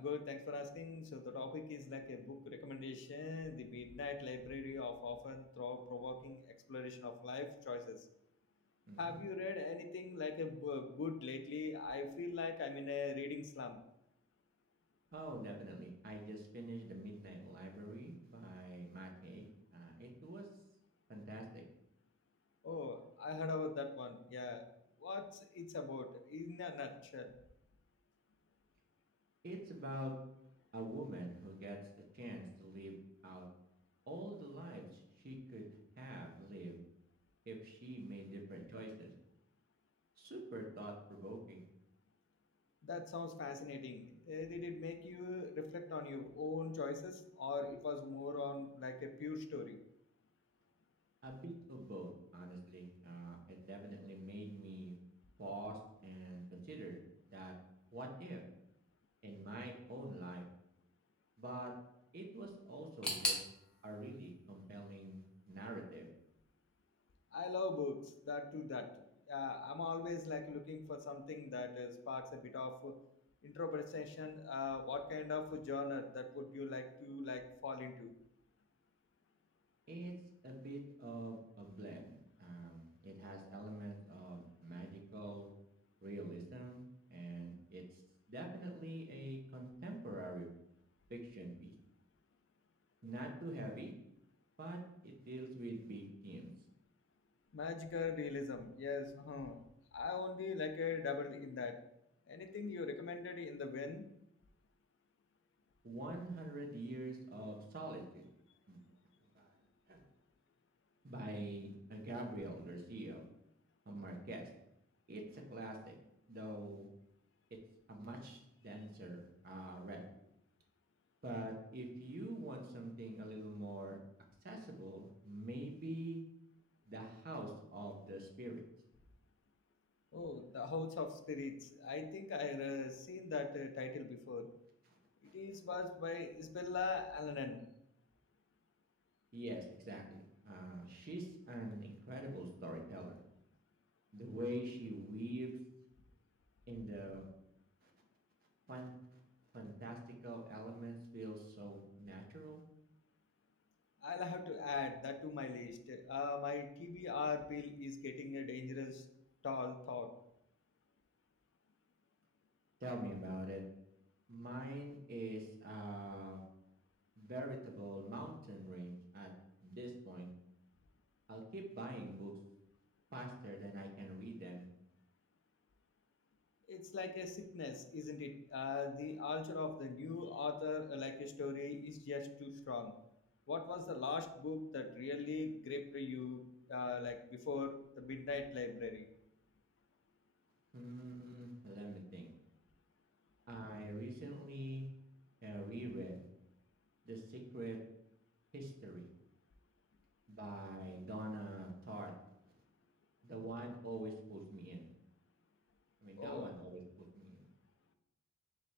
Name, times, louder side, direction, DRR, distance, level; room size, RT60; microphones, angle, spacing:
voice 1, 0.0-8.0 9.0-13.8 22.6-24.6 25.0-27.3 42.8-49.8 67.3-68.0 68.2-68.9 69.3-73.0 73.4-78.1 97.5-99.6 99.9-101.8 102.3-104.0 130.1-134.5 135.3-137.7 154.0-159.0 159.4-160.1 176.7-182.9 183.5-189.1 206.2-206.5, left 4 dB, 60° left, 9 dB, 0.4 m, -42 dB
voice 2, 8.9-9.2 15.1-20.5 21.1-21.6 29.4-30.3 30.7-33.5 34.1-36.8 37.5-39.1 40.2-41.6 51.2-55.0 55.4-58.5 59.2-60.5 61.4-63.5 63.8-66.1 79.9-85.6 86.0-86.8 87.1-88.0 88.3-90.5 91.1-91.7 93.0-94.0 94.6-96.6 105.8-108.3 108.7-108.8 109.3-109.6 109.9-110.0 111.0-113.3 113.9-114.6 115.1-116.0 116.3-117.0 117.9-120.2 121.2-124.1 124.4-126.3 126.9-128.7 135.2-135.3 139.3-143.2 144.1-145.7 146.7-147.4 147.8-147.9 148.7-149.2 149.5-152.6 162.8-163.9 164.3-166.5 167.2-169.3 169.6-170.3 171.3-172.5 173.1-174.7 190.7-192.3 193.5-195.0 195.4-196.3 197.0-197.9 198.5-199.0 200.3-202.3 203.2-204.9 206.0-207.5, right 1 dB, 45° right, 2 dB, 0.7 m, -47 dB
sound 1, 63.0-65.9 66.1-67.0 67.3-67.4 68.2-68.3, equal, 5° left, 0.6 m, -42 dB
3.3 x 3.2 x 4.1 m, 0.78 s
head